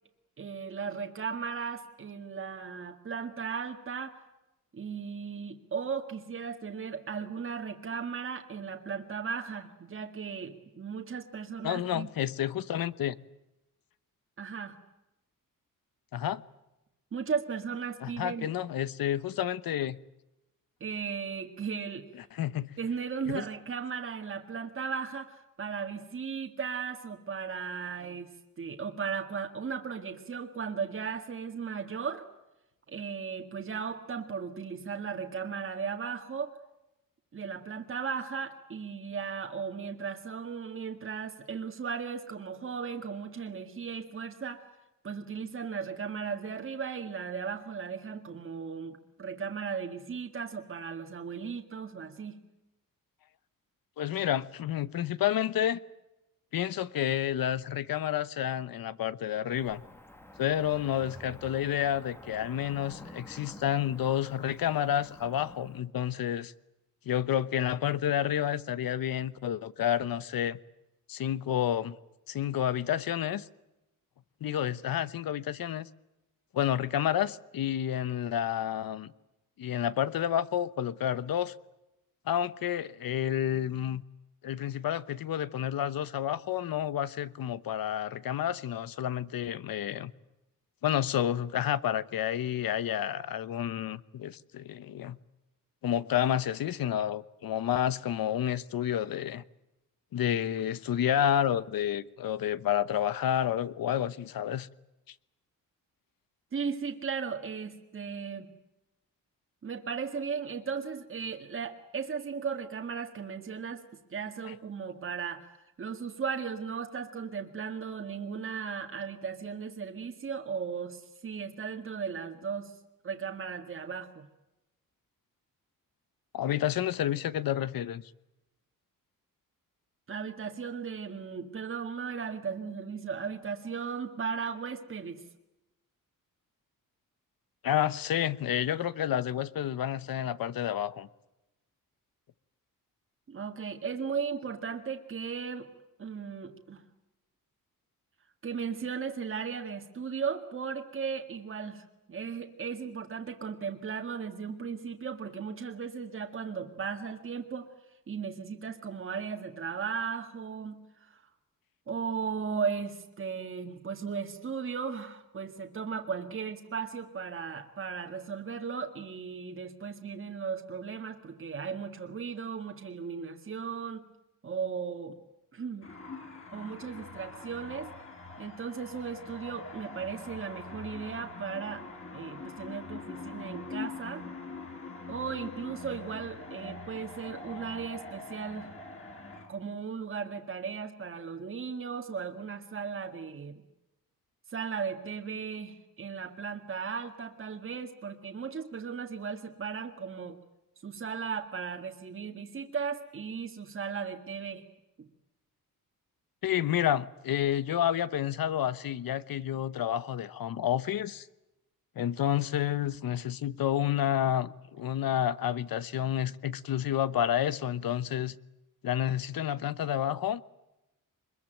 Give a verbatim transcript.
eh, las recámaras en la planta alta y o quisieras tener alguna recámara en la planta baja, ya que muchas No, personas no, dicen, este, justamente, ajá, ajá, muchas personas ajá, que piden no, este, justamente, eh, que el- tener que una jus- recámara en la planta baja para visitas o para este o para cua- una proyección cuando ya se es mayor, eh, pues ya optan por utilizar la recámara de abajo de la planta baja y ya o mientras son mientras el usuario es como joven con mucha energía y fuerza, pues utilizan las recámaras de arriba y la de abajo la dejan como recámara de visitas o para los abuelitos o así. pues mira, principalmente pienso que las recámaras sean en la parte de arriba, pero no descarto la idea de que al menos existan dos recámaras abajo. Entonces, yo creo que en la parte de arriba estaría bien colocar, no sé, cinco, cinco habitaciones. Digo, es, ajá, cinco habitaciones, bueno, recámaras, y en la, y en la parte de abajo colocar dos, aunque el, el principal objetivo de poner las dos abajo no va a ser como para recámaras, sino solamente, eh, bueno, so- ajá, para que ahí haya algún, este, como camas y así, sino como más como un estudio de, de estudiar o de, o de para trabajar o algo, o algo así, ¿sabes? Sí, sí, claro, este me parece bien. Entonces, eh, la- esas cinco recámaras que mencionas ya son como para los usuarios, ¿no estás contemplando ninguna habitación de servicio o si está dentro de las dos recámaras de abajo? ¿Habitación de servicio a qué te refieres? Habitación de, mm, perdón, no era habitación de servicio, habitación para huéspedes. Ah, sí, eh, yo creo que las de huéspedes van a estar en la parte de abajo. Ok, es muy importante que, mm, que menciones el área de estudio porque igual es, es importante contemplarlo desde un principio porque muchas veces ya cuando pasa el tiempo y necesitas como áreas de trabajo o este pues un estudio, pues se toma cualquier espacio para, para resolverlo y después vienen los problemas porque hay mucho ruido, mucha iluminación o o muchas distracciones. Entonces un estudio me parece la mejor idea para eh, pues tener tu oficina en casa o incluso igual eh, puede ser un área especial como un lugar de tareas para los niños o alguna sala de sala de T V en la planta alta tal vez, porque muchas personas igual separan como su sala para recibir visitas y su sala de T V. Sí, mira, eh, yo había pensado así, ya que yo trabajo de home office, entonces necesito una, una habitación ex- exclusiva para eso, entonces la necesito en la planta de abajo.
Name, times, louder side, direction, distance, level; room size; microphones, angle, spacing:
voice 1, 0.4-4.2 4.7-12.1 14.4-14.8 17.1-18.5 20.8-22.1 22.8-28.3 28.6-32.2 32.9-36.5 37.3-44.6 45.0-52.4 69.8-69.9 106.5-108.5 109.6-113.8 114.1-115.5 115.8-122.7 123.0-124.3 130.1-135.2 143.3-145.7 146.0-146.8 148.4-157.7 158.1-161.2 161.9-174.0 174.4-175.2 175.5-175.9 176.5-177.9 178.4-181.8 182.1-184.2 185.1-188.7 189.5-193.6 194.5-200.4 200.8-204.6 205.0-205.1, right 6 dB, 35° right, 2.0 m, -36 dB
voice 2, 11.6-13.2 16.1-16.4 18.0-20.0 22.3-22.7 23.3-23.4 54.0-55.8 56.5-59.8 60.4-66.5 67.1-70.6 71.1-71.9 72.3-73.5 74.4-75.9 76.5-79.1 79.6-81.5 82.3-84.0 84.4-90.1 90.8-95.2 95.8-99.4 100.1-104.7 126.3-128.0 137.6-141.1 206.4-211.3 212.0-218.3 218.8-220.4, left 10 dB, 75° left, 1.1 m, -30 dB
Cricket / Motor vehicle (road), 59.5-65.8, left 1 dB, 5° left, 1.6 m, -50 dB
sound 1, 175.8-189.5, left 4 dB, 35° left, 5.7 m, -44 dB
25.0 x 22.0 x 9.1 m
wide cardioid pair, 165°, 35 cm